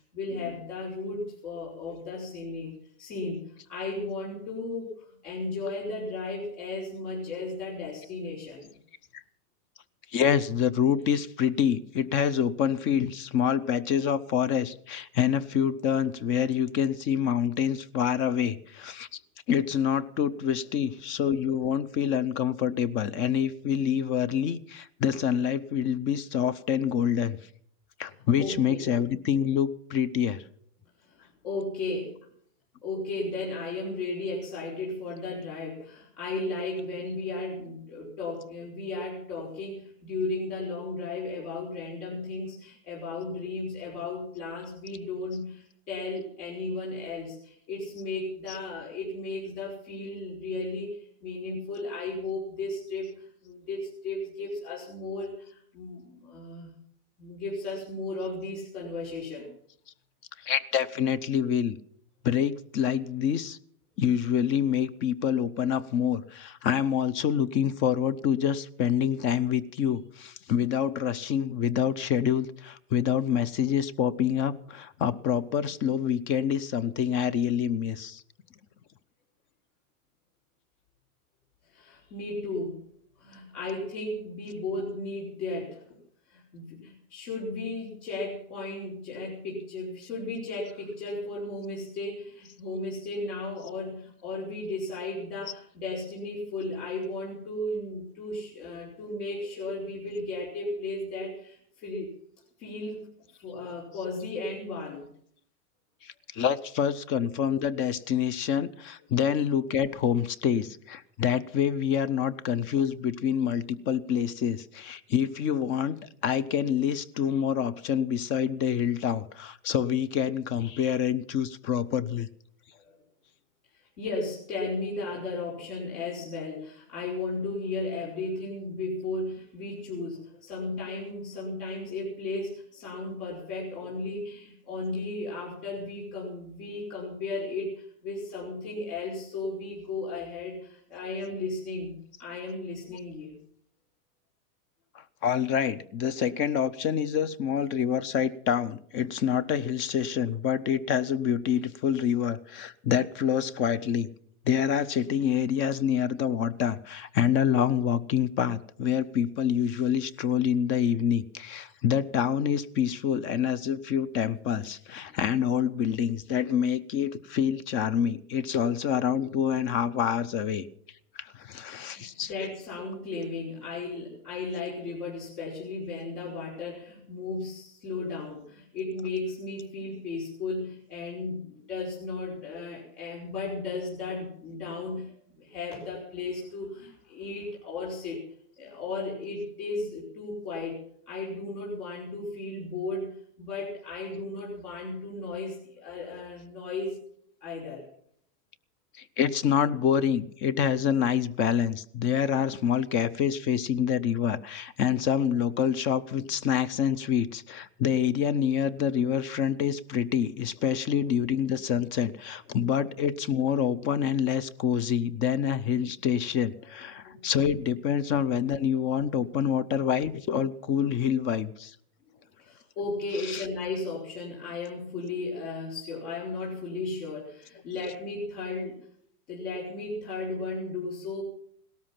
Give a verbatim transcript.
will have the root for, of the scene. scene. I want to enjoy the drive as much as the destination. Yes, the route is pretty. It has open fields, small patches of forest, and a few turns where you can see mountains far away. It's not too twisty, so you won't feel uncomfortable. And if we leave early, the sunlight will be soft and golden, which makes Okay, everything look prettier. okay, okay. Then I am really excited for the drive. I like when we are talking, we are talking during the long drive about random things, about dreams, about plans. We don't tell anyone else. It's make the it makes the feel really meaningful. I hope this trip, this trip gives us more, mm, uh, gives us more of this conversation. It definitely will. Breaks like this usually make people open up more. I am also looking forward to just spending time with you without rushing, without schedules, without messages popping up. A proper slow weekend is something I really miss. Me too. I think we both need that. Should we check point check picture? Should we check picture for homestay homestay now, or or we decide the destiny full? I want to to sh- uh, to make sure we will get a place that feel feel uh, cozy and warm. Let's first confirm the destination, then look at homestays. That way, we are not confused between multiple places. If you want, I can list two more options beside the hill town so we can compare and choose properly. Yes, tell me the other option as well. I want to hear everything before we choose. Sometimes sometimes a place sound perfect only only after we com- we compare it with something else, so we go ahead. I am listening. I am listening you. All right, the second option is a small riverside town. It's not a hill station, but it has a beautiful river that flows quietly. There are sitting areas near the water and a long walking path where people usually stroll in the evening. The town is peaceful and has a few temples and old buildings that make it feel charming. It's also around two and a half hours away. That sound claiming. I I like river, especially when the water moves slow down. It makes me feel peaceful and does not. Uh, eh, but does that down have the place to eat or sit, or it is too quiet? I do not want to feel bored, but I do not want to noise uh, uh, noise either. It's not boring, it has a nice balance. There are small cafes facing the river and some local shops with snacks and sweets. The area near the riverfront is pretty, especially during the sunset, but it's more open and less cozy than a hill station. So it depends on whether you want open water vibes or cool hill vibes. Okay, it's a nice option. I am fully uh, sure. I am not fully sure. Let me third. Let me third one do so.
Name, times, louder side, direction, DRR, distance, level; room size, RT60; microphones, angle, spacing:
voice 1, 0.1-8.7 28.4-28.9 31.0-32.3 32.8-56.7 57.2-59.5 81.7-82.8 83.2-85.8 86.3-102.1 102.6-103.1 103.4-105.1 122.7-122.9 124.0-143.4 165.1-165.2 171.8-188.2 188.6-190.8 191.1-196.9 197.4-197.8 217.0-217.2 222.4-228.8 229.3-231.2, left 3 dB, 65° left, -4 dB, 5.7 m, -35 dB
voice 2, 10.1-19.2 19.5-27.4 28.0-30.4 60.4-61.8 62.2-63.6 64.0-78.2 106.0-116.0 116.2-122.3 144.9-154.1 154.5-170.7 171.2-172.3 199.2-221.7 223.2-223.4, left 8 dB, 25° left, 19 dB, 0.6 m, -27 dB
17.5 x 13.0 x 5.9 m, 0.64 s
supercardioid pair, 140°, 45 cm